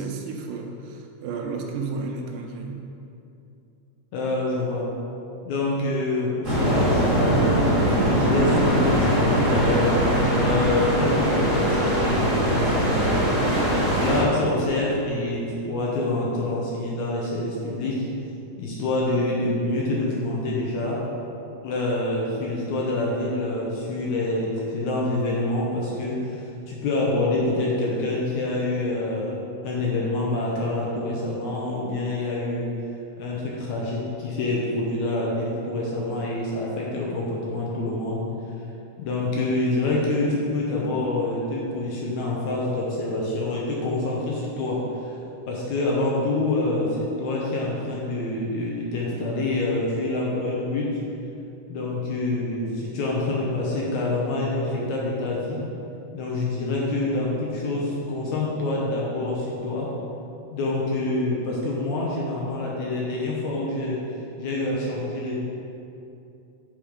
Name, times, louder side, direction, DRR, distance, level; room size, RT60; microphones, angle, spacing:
voice 1, 0.0-2.8, right 4 dB, 85° right, 2 dB, 2.4 m, -32 dB
voice 2, 4.1-4.9 5.4-9.9 10.4-13.3 13.9-18.0 18.6-21.0 21.6-26.4 26.7-32.7 33.2-38.2 39.0-45.1 45.5-51.0 51.7-55.6 56.1-59.9 60.5-64.0 64.4-65.3, left 2 dB, 70° left, -4 dB, 2.0 m, -26 dB
sound 1, 6.4-14.2, equal, 30° right, 1.5 m, -21 dB
6.3 x 5.8 x 5.0 m, 2.7 s
omnidirectional pair, 4.0 m